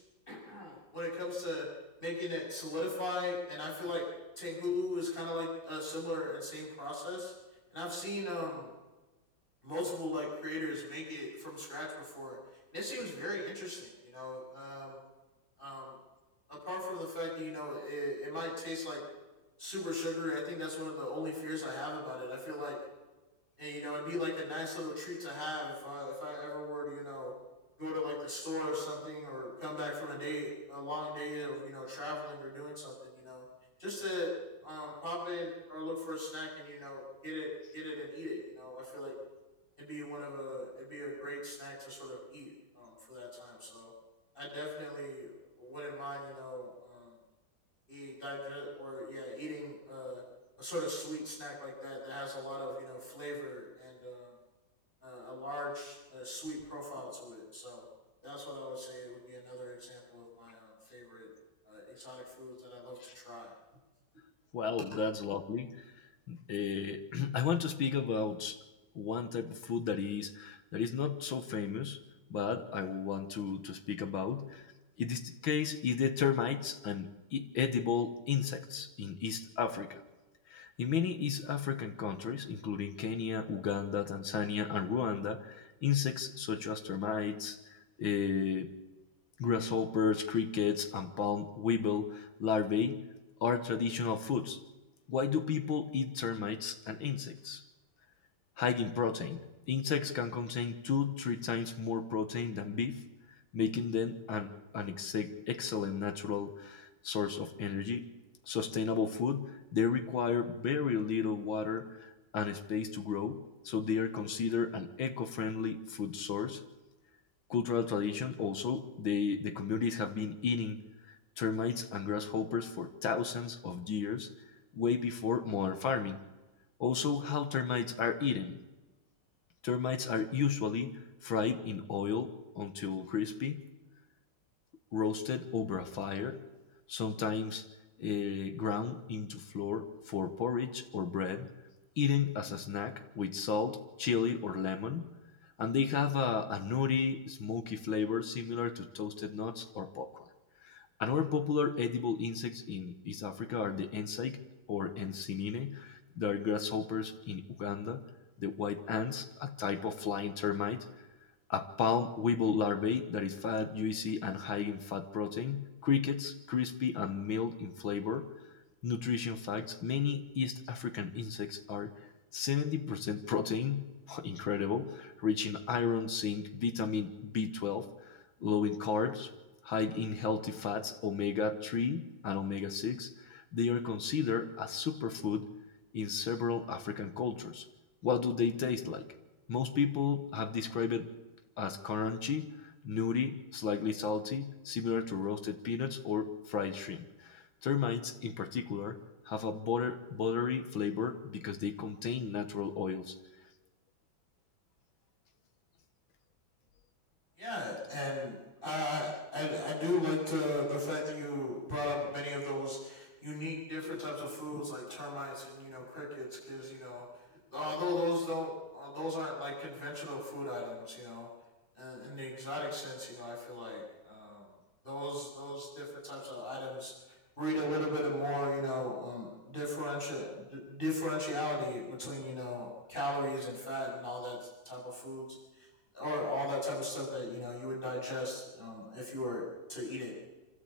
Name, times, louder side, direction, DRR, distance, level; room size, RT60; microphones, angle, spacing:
voice 1, 0.3-1.7 2.0-4.0 4.4-7.3 7.7-8.7 9.6-12.4 12.7-15.0 15.6-15.9 16.5-19.0 19.6-22.8 23.6-27.3 27.8-33.4 33.8-34.3 34.6-39.1 39.8-43.9 44.4-47.1 47.9-50.2 50.6-54.3 55.0-57.8 58.2-61.3 61.7-63.5 64.8-64.9 207.4-217.0 217.5-221.3 221.8-224.5 224.8-226.9 227.4-235.2 235.9-240.1, left 1 dB, 25° left, -4 dB, 7.2 m, -38 dB
voice 2, 64.5-65.8 66.3-68.6 69.0-72.0 72.3-74.7 75.0-80.0 80.5-88.7 89.4-93.1 93.4-94.6 95.1-97.6 98.6-103.1 103.5-108.1 108.5-116.6 117.5-120.8 121.1-124.3 124.7-126.2 126.8-128.6 129.6-133.6 134.9-136.4 136.9-137.7 138.0-141.5 142.0-145.1 145.6-150.1 150.6-158.1 158.4-160.9 161.5-168.3 168.8-171.9 172.3-179.3 179.6-185.5 185.9-187.6 188.0-189.1 189.5-191.1 191.6-199.0 199.3-203.2, left 6 dB, 85° left, 8 dB, 2.1 m, -33 dB
27.5 x 12.5 x 8.7 m, 1.1 s
omnidirectional pair, 2.1 m